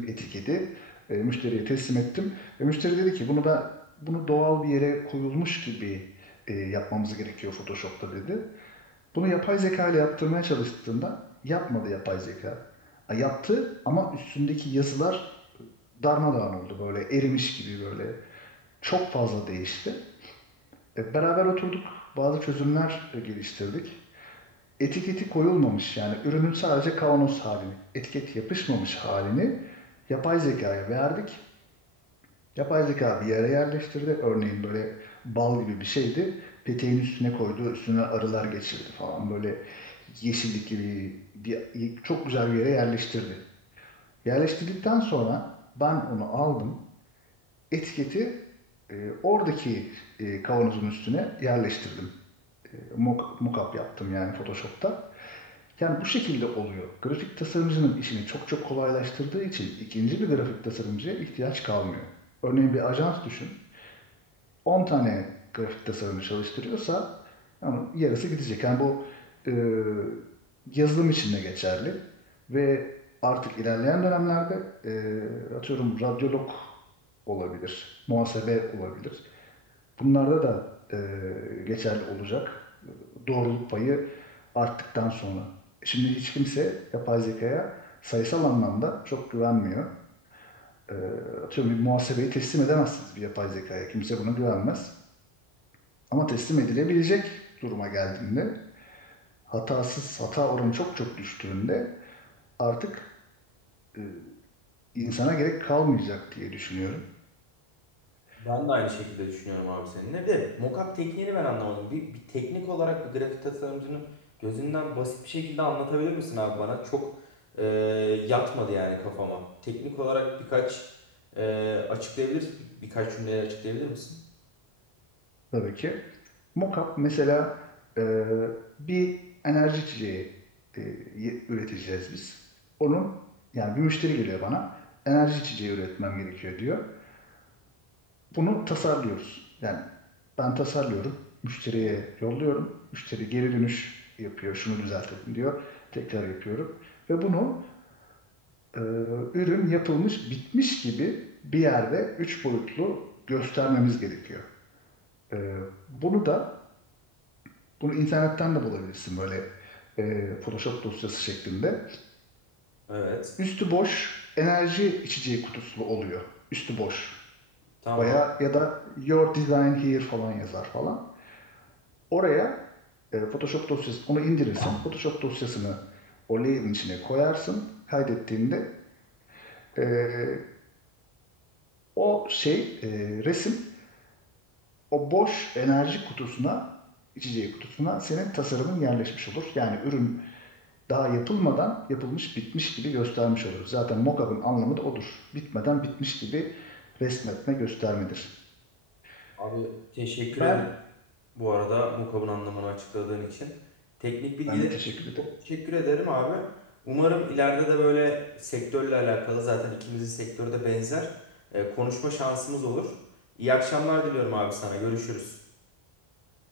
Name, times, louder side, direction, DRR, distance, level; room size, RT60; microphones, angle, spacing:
voice 1, 0.0-3.7 4.0-8.9 9.1-11.1 11.4-12.6 13.1-15.2 15.6-15.7 16.0-18.5 18.8-20.3 21.0-24.4 24.8-27.8 28.1-31.4 32.6-43.4 43.8-43.9 44.2-45.4 45.8-46.7 47.7-48.3 48.9-52.1 52.7-62.1 62.4-64.0 64.7-65.2 65.5-67.3 67.6-70.2 70.7-71.9 72.5-72.8 73.2-76.8 77.3-79.5 80.0-80.6 80.9-84.7 84.9-85.5 85.8-89.9 90.3-94.9 96.1-99.1 99.5-102.3 102.6-103.1 103.9-104.3 104.9-107.0 108.3-108.4 125.5-126.0 126.6-127.7 128.0-128.5 128.8-129.1 129.4-130.2 130.7-132.4 132.8-133.1 133.5-137.2 138.3-139.8 140.4-141.1 141.4-143.9 144.2-147.5 148.7-151.2 151.4-153.0 153.3-154.4 155.3-156.4 157.8-162.0 163.4-166.2 166.5-167.1 168.0-171.5 172.1-172.5 173.1-176.0 176.3-178.6 179.3-180.4 182.0-183.6 184.9-186.6 187.2-190.5 190.9-198.3 199.0-199.3 200.4-200.6 204.5-205.1, equal, 10° left, 4 dB, 0.9 m, -28 dB
voice 2, 108.4-114.1 114.4-117.1 117.6-120.8 121.4-124.2 141.7-141.9 162.9-163.3 167.8-168.2 174.6-174.7 199.4-199.7 199.9-200.6 201.4-203.5 204.0-204.7 205.2-206.5 206.8-211.1 211.5-212.9 213.4-215.3, left 1 dB, 75° left, 1 dB, 1.8 m, -28 dB
15.0 x 5.5 x 3.5 m, 0.74 s
omnidirectional pair, 1.1 m